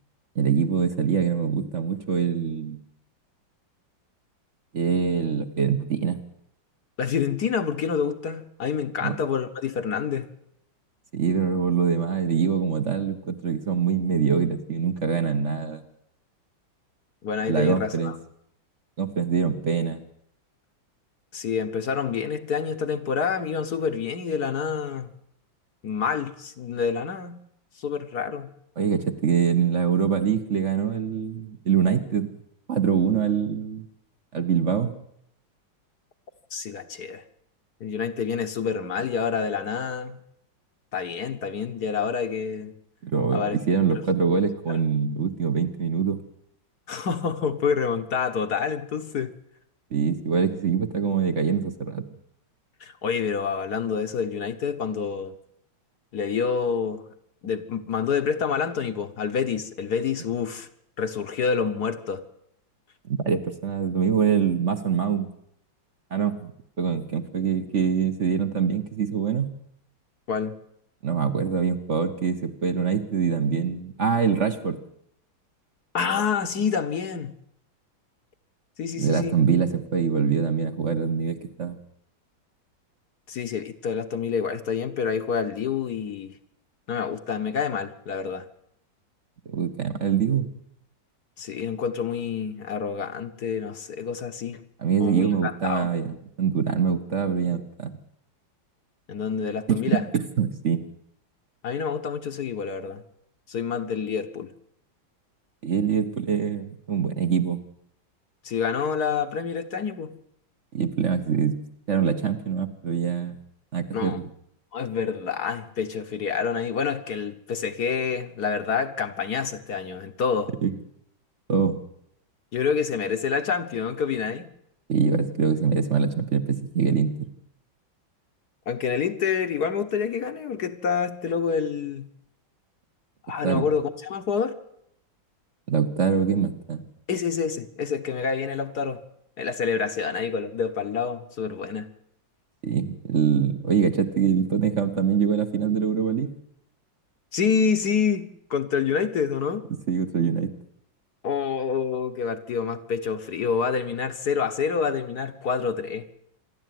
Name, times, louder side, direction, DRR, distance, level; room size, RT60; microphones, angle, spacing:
voice 1, 0.3-2.8 4.7-6.2 9.0-9.2 11.1-15.8 17.5-18.1 19.0-20.0 28.8-32.3 32.7-33.8 34.3-34.9 43.0-46.2 49.9-52.0 63.1-65.3 66.1-66.5 66.8-69.5 71.0-74.8 78.9-81.8 89.4-90.5 94.8-98.0 99.7-100.8 105.6-107.6 110.7-111.6 111.9-113.4 113.7-114.2 120.6-120.7 121.5-121.8 124.9-127.3 133.4-133.7 135.7-136.8 142.6-146.3 149.9-150.5, right 6 dB, 40° right, 7 dB, 1.3 m, -24 dB
voice 2, 7.0-10.3 17.2-18.2 21.3-25.1 25.8-27.4 27.8-28.5 36.5-37.2 37.8-40.2 40.9-42.7 43.3-43.6 46.9-49.3 52.8-55.3 56.1-57.0 57.4-60.7 61.0-62.2 70.3-70.5 75.9-77.3 78.8-79.4 83.3-86.4 86.9-88.4 91.4-94.6 95.0-95.9 99.1-100.0 101.6-103.0 103.5-104.5 108.4-110.1 113.9-114.2 114.7-120.5 122.5-124.5 128.7-132.1 133.2-134.5 137.1-139.0 139.4-141.9 147.3-149.6 151.2-156.0, left 6 dB, 60° left, 8 dB, 1.5 m, -27 dB
26.5 x 11.5 x 9.3 m, 0.74 s
omnidirectional pair, 2.1 m